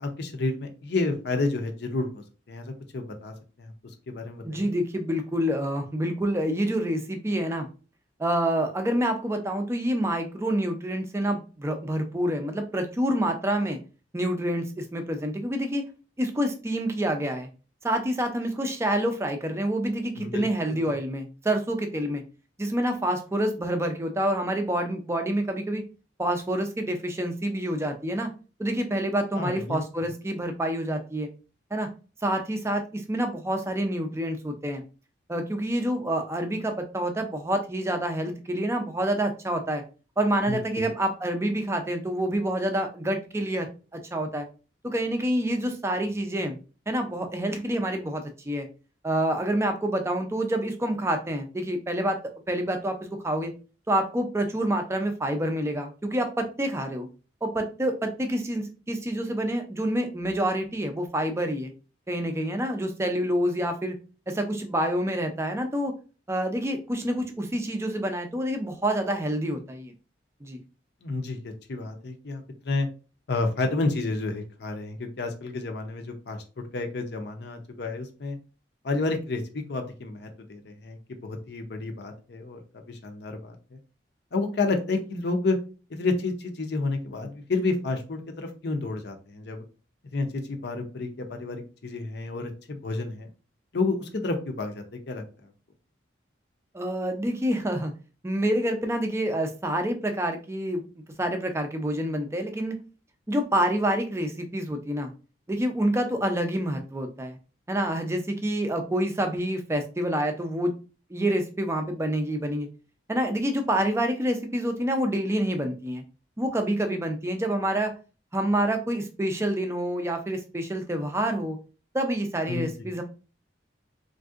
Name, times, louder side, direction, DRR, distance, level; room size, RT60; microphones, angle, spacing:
voice 1, 0.0-3.7 4.1-4.7 20.1-20.9 29.4-29.8 40.5-40.9 71.0-72.9 73.3-78.4 78.8-82.6 82.9-83.8 84.3-85.6 85.9-89.6 90.1-93.3 93.7-95.2 122.5-122.9, left 3 dB, 60° left, 5 dB, 0.6 m, -30 dB
voice 2, 4.4-7.7 8.2-13.8 14.1-15.8 16.2-17.5 17.8-22.2 22.6-25.8 26.2-28.3 28.6-31.3 31.7-31.9 32.2-34.8 35.3-39.8 40.2-44.5 44.8-46.6 46.9-48.7 49.0-52.2 52.5-53.5 53.9-57.1 57.4-61.7 62.1-64.0 64.3-65.9 66.3-69.9 70.4-70.6 96.7-97.9 98.2-100.8 101.2-102.8 103.3-105.1 105.5-107.4 107.7-110.7 111.1-112.7 113.1-116.0 116.4-117.9 118.3-121.6 121.9-123.0, right 1 dB, 15° right, 6 dB, 0.4 m, -27 dB
3.5 x 2.6 x 2.4 m, 0.35 s
head